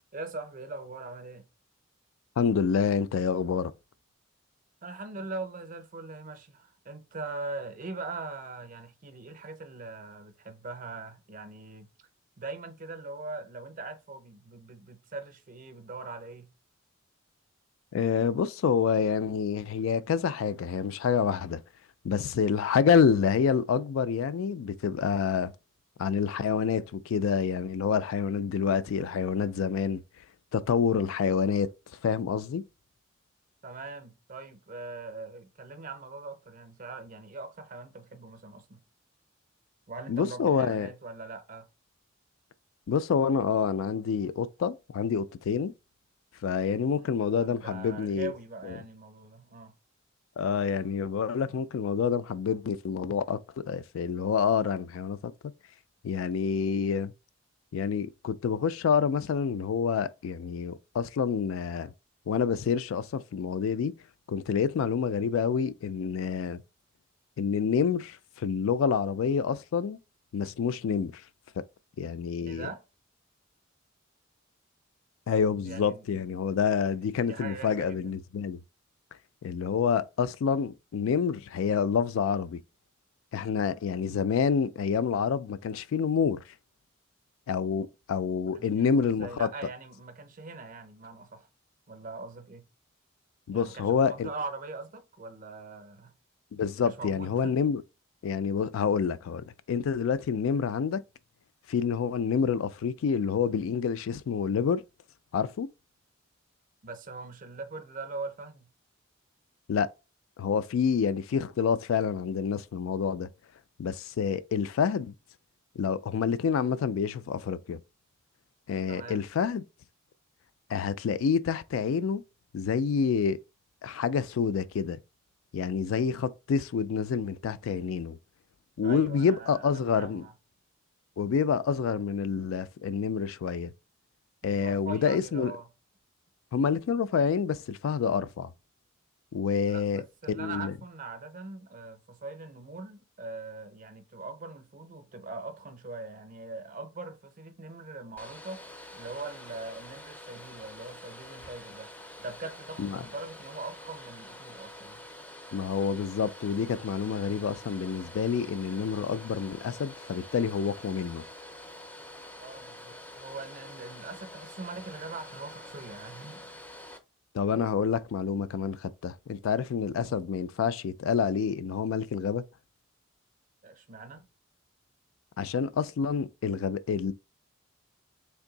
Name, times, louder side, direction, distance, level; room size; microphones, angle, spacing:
voice 1, 0.1-1.5 4.8-11.9 12.4-16.5 33.6-38.8 39.9-41.7 46.9-49.8 72.4-72.8 75.6-76.2 77.3-78.1 88.5-91.5 91.9-92.7 93.5-96.1 96.8-97.5 106.8-108.7 118.9-119.2 128.8-130.3 134.4-135.7 139.6-151.9 152.2-155.0 162.4-166.6 173.6-174.3, right 3 dB, 40° right, 0.5 m, -41 dB
voice 2, 2.4-3.7 17.9-21.6 22.0-25.5 26.0-30.0 30.5-31.7 32.0-32.6 40.1-40.9 42.9-45.7 46.4-48.3 48.6-48.8 50.4-55.3 56.0-57.1 57.7-61.9 62.3-63.9 64.3-66.6 67.4-70.0 70.3-71.2 72.0-72.7 75.3-78.6 79.4-82.6 83.3-86.4 87.5-89.5 93.5-94.3 96.5-97.8 98.2-101.0 101.7-104.8 105.3-105.7 109.7-109.9 110.4-113.3 113.8-115.1 115.8-117.8 118.7-119.6 120.7-122.2 122.5-123.4 123.8-125.0 125.5-128.2 128.8-130.2 131.2-133.7 134.4-135.5 136.5-138.5 139.3-140.0 140.3-140.7 152.8-153.0 155.5-161.2 167.3-172.4 175.4-177.1, left 6 dB, 85° left, 0.3 m, -28 dB
Domestic sounds home sounds, 148.2-167.0, left 1 dB, 10° left, 0.4 m, -47 dB
3.5 x 2.6 x 3.9 m
head